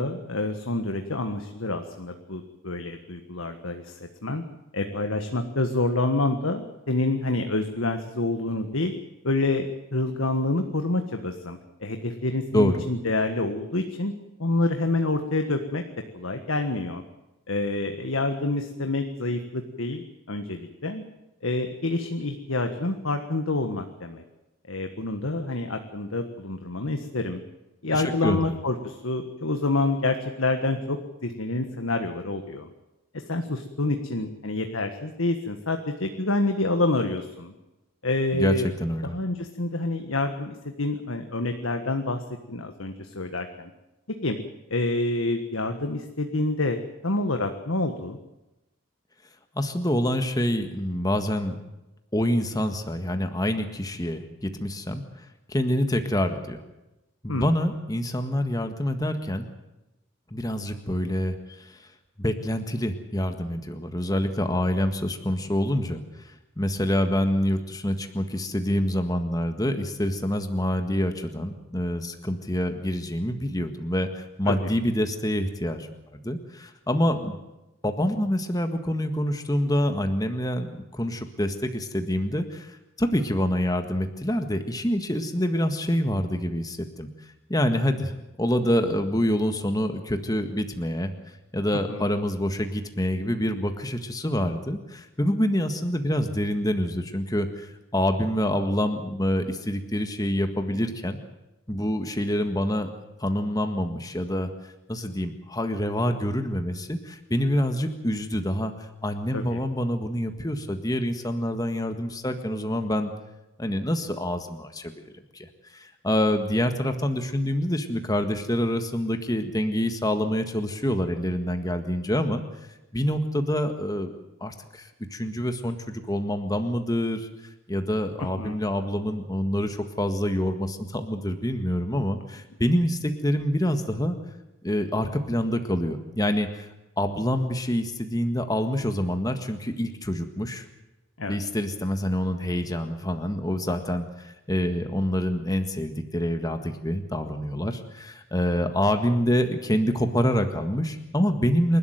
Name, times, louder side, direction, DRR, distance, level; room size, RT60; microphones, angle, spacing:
voice 1, 0.0-4.4 4.7-8.9 9.2-14.1 14.4-15.8 16.1-17.0 17.5-21.0 21.4-24.2 24.7-27.4 27.8-32.7 33.3-37.5 38.0-38.6 39.1-42.2 42.5-43.7 44.1-44.4 44.7-48.2 57.3-57.5 74.5-74.7 91.9-92.1 109.3-109.6 128.4-128.6 141.2-141.4, left 2 dB, 80° left, 6 dB, 1.6 m, -27 dB
voice 2, 27.9-28.6 38.3-38.5 38.8-39.1 49.5-51.5 52.1-55.0 55.5-56.6 57.2-59.5 60.3-61.9 62.2-77.3 77.8-87.1 87.5-91.1 91.5-101.2 101.7-102.9 103.2-104.5 104.9-113.1 113.6-114.9 115.3-122.4 122.9-124.1 124.4-127.3 127.7-134.2 134.6-136.7 137.0-140.6 141.3-151.8, equal, 15° left, 7 dB, 1.7 m, -26 dB
27.5 x 12.5 x 9.3 m, 0.98 s
head